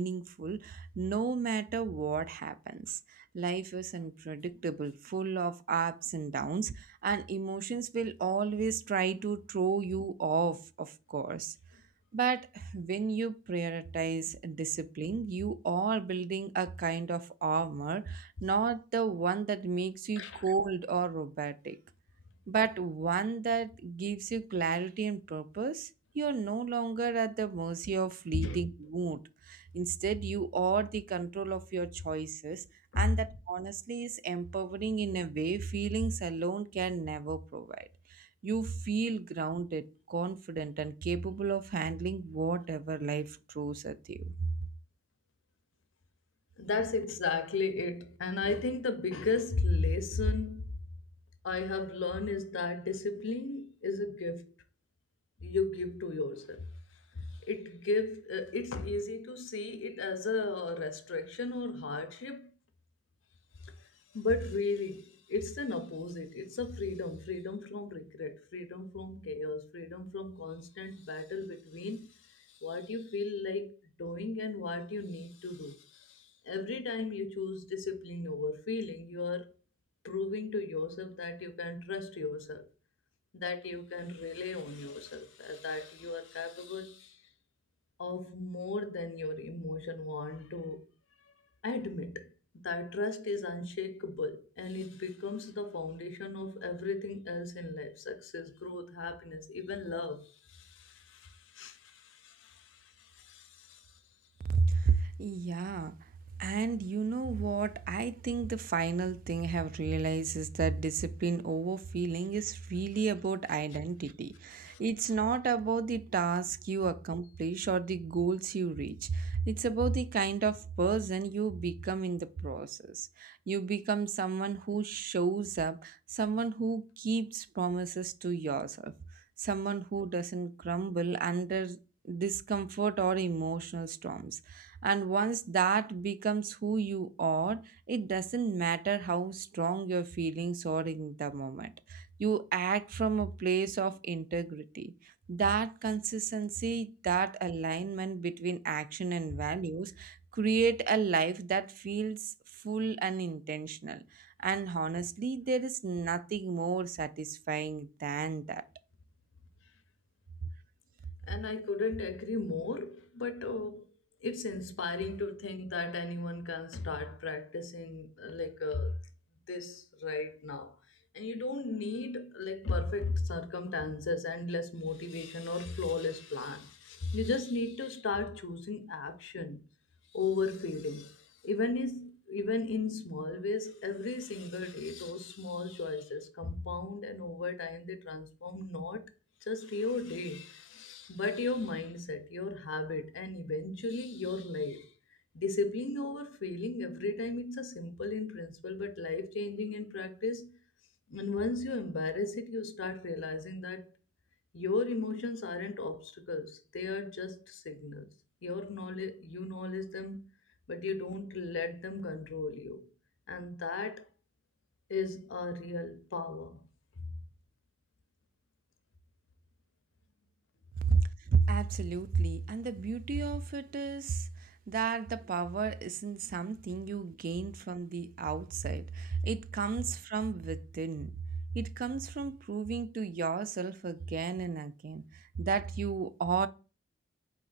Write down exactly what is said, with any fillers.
meaningful no matter what happens. Life is unpredictable, full of ups and downs, and emotions will always try to throw you off, of course. But when you prioritize discipline, you are building a kind of armor, not the one that makes you cold or robotic, but one that gives you clarity and purpose. You're no longer at the mercy of fleeting mood. Instead, you are the control of your choices, and that honestly is empowering in a way feelings alone can never provide. You feel grounded, confident, and capable of handling whatever life throws at you. That's exactly it. And I think the biggest lesson I have learned is that discipline is a gift you give to yourself. It give uh, it's easy to see it as a restriction or hardship, but really it's an opposite. It's a freedom, freedom from regret, freedom from chaos, freedom from constant battle between what you feel like doing and what you need to do. Every time you choose discipline over feeling, you are proving to yourself that you can trust yourself, that you can rely on yourself, that you are capable of more than your emotion want to admit. That trust is unshakable and it becomes the foundation of everything else in life: success, growth, happiness, even love. Yeah. And you know what? I think the final thing I have realized is that discipline over feeling is really about identity. It's not about the task you accomplish or the goals you reach. It's about the kind of person you become in the process. You become someone who shows up, someone who keeps promises to yourself, someone who doesn't crumble under discomfort or emotional storms. And once that becomes who you are, it doesn't matter how strong your feelings are in the moment. You act from a place of integrity. That consistency, that alignment between action and values create a life that feels full and intentional. And honestly, there is nothing more satisfying than that. And I couldn't agree more, but uh, it's inspiring to think that anyone can start practicing uh, like uh, this right now. And you don't need like perfect circumstances, endless motivation, or flawless plan. You just need to start choosing action over feeling. Even is even in small ways, every single day, those small choices compound, and over time they transform not just your day but your mindset, your habit, and eventually your life. Discipline over feeling every time, it's a simple in principle but life changing in practice. And once you embrace it, you start realizing that your emotions aren't obstacles, they are just signals. Your knowledge, you acknowledge them, but you don't let them control you. And that is a real power. Absolutely. And the beauty of it is that the power isn't something you gain from the outside, it comes from within. It comes from proving to yourself again and again that you are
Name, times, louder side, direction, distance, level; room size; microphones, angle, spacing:
voice 1, 0.0-11.5 12.1-21.8 22.5-25.9 26.1-29.2 29.5-32.6 32.9-37.9 38.2-44.5 104.5-105.9 106.4-128.9 129.4-131.8 132.0-137.6 137.9-144.9 145.3-152.3 152.6-158.6 220.9-221.0 221.3-231.1 231.5-235.0 235.4-236.5, right 5 dB, 45° right, 0.3 m, -32 dB
voice 2, 46.6-50.7 51.4-54.6 55.4-56.7 57.1-62.5 63.6-63.7 64.1-72.1 72.3-73.7 74.0-79.5 80.0-82.7 83.3-87.2 88.0-90.9 91.6-92.3 92.5-103.8 114.7-114.8 161.3-163.9 164.2-169.0 169.5-170.7 171.1-179.6 180.1-189.0 189.5-194.9 195.3-200.6 201.1-203.9 204.5-208.1 208.4-210.2 210.7-212.9 213.3-214.0 214.9-216.6 217.0-217.1, left 3 dB, 85° left, 0.7 m, -35 dB
4.3 x 3.0 x 3.9 m
head